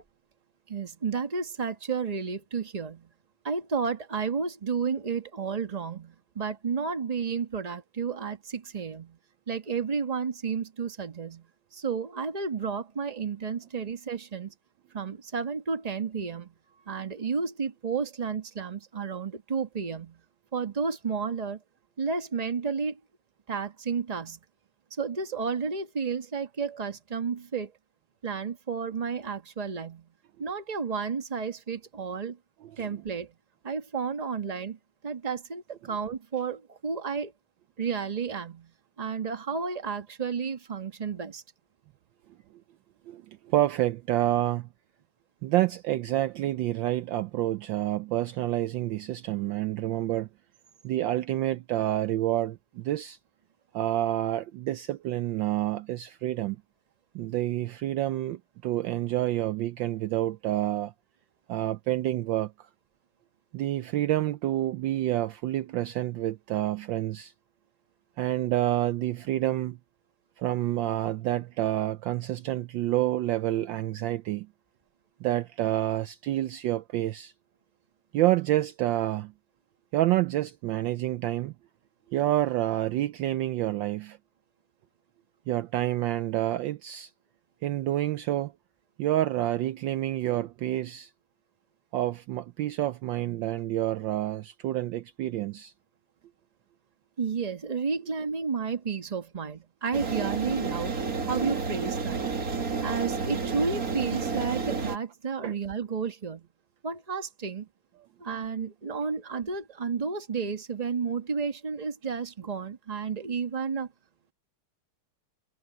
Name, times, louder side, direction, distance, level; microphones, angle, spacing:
voice 1, 0.7-3.1 3.4-9.2 9.5-11.5 11.7-14.5 14.9-16.5 16.9-20.2 20.5-21.6 22.0-23.0 23.5-24.4 24.9-27.7 28.2-30.1 30.4-32.4 32.8-33.3 33.6-37.3 37.8-38.7 39.0-41.4 97.2-100.9 101.2-102.2 102.8-106.5 106.8-107.7 108.2-113.9, right 5 dB, 20° right, 1.3 m, -32 dB
voice 2, 43.1-44.7 45.4-50.3 50.8-53.2 53.7-56.6 57.1-60.9 61.5-62.5 63.5-67.3 68.2-69.8 70.4-74.5 75.2-77.3 78.1-79.3 79.9-81.5 82.1-84.2 85.5-87.1 87.6-88.5 89.0-91.1 91.9-95.7 105.4-105.5, right 14 dB, 75° right, 1.2 m, -28 dB
sound 1, 99.9-105.0, right 4 dB, 45° right, 2.3 m, -31 dB
omnidirectional pair, 2.4 m